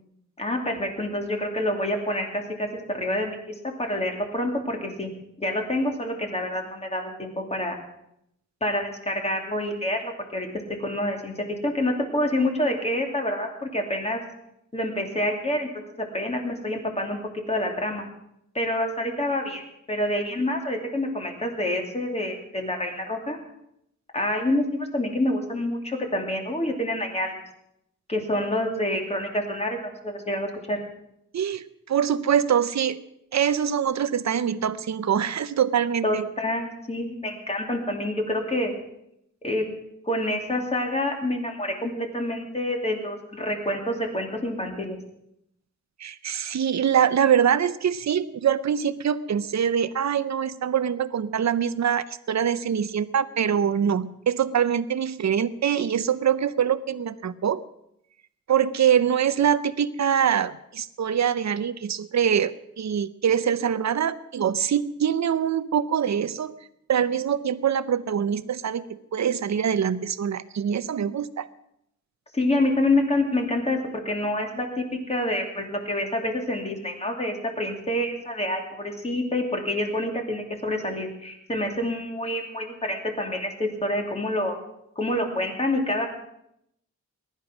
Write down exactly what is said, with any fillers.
Ah, perfecto. Entonces yo creo que lo voy a poner casi casi hasta arriba de mi lista para leerlo pronto, porque sí, ya lo tengo, solo que la verdad no me he dado tiempo para, para descargarlo y leerlo, porque ahorita estoy con uno de ciencia ficción, que no te puedo decir mucho de qué es, la verdad, porque apenas lo empecé ayer, entonces apenas me estoy empapando un poquito de la trama. Pero hasta ahorita va bien. Pero de ahí en más, ahorita que me comentas de ese, de, de la Reina Roja, hay unos libros también que me gustan mucho, que también, uy, ya tienen añales, que son los de Crónicas Lunares, no sé si los has llegado a escuchar. Por supuesto, sí, esos son otros que están en mi top cinco, totalmente. Total, sí, me encantan también. Yo creo que eh, con esa saga me enamoré completamente de los recuentos de cuentos infantiles. Sí, la, la verdad es que sí, yo al principio pensé de, ay, no, están volviendo a contar la misma historia de Cenicienta, pero no, es totalmente diferente y eso creo que fue lo que me atrapó, porque no es la típica historia de alguien que sufre y quiere ser salvada. Digo, sí tiene un poco de eso, pero al mismo tiempo la protagonista sabe que puede salir adelante sola y eso me gusta. Sí, a mí también me, can- me encanta eso, porque no es la típica de pues lo que ves a veces en Disney, ¿no? De esta princesa, de ay, pobrecita, y porque ella es bonita tiene que sobresalir. Se me hace muy, muy diferente también esta historia de cómo lo, cómo lo cuentan y cada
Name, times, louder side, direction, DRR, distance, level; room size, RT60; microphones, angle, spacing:
voice 1, 0.4-5.1 5.4-7.8 8.6-10.5 10.8-11.3 11.6-14.2 14.7-15.7 16.0-17.2 17.5-18.0 18.5-19.6 19.9-23.4 24.1-27.4 28.1-30.8 36.0-38.7 39.4-39.6 40.1-45.0 72.3-73.8 74.0-84.6 85.0-86.1, left 1 dB, 20° left, 2 dB, 2.7 m, -27 dB
voice 2, 31.3-33.0 33.3-36.3 46.0-57.6 58.5-66.5 66.9-71.5, right 8 dB, 65° right, 15 dB, 0.8 m, -24 dB
20.0 x 11.5 x 6.1 m, 0.77 s
wide cardioid pair, 170°, 30 cm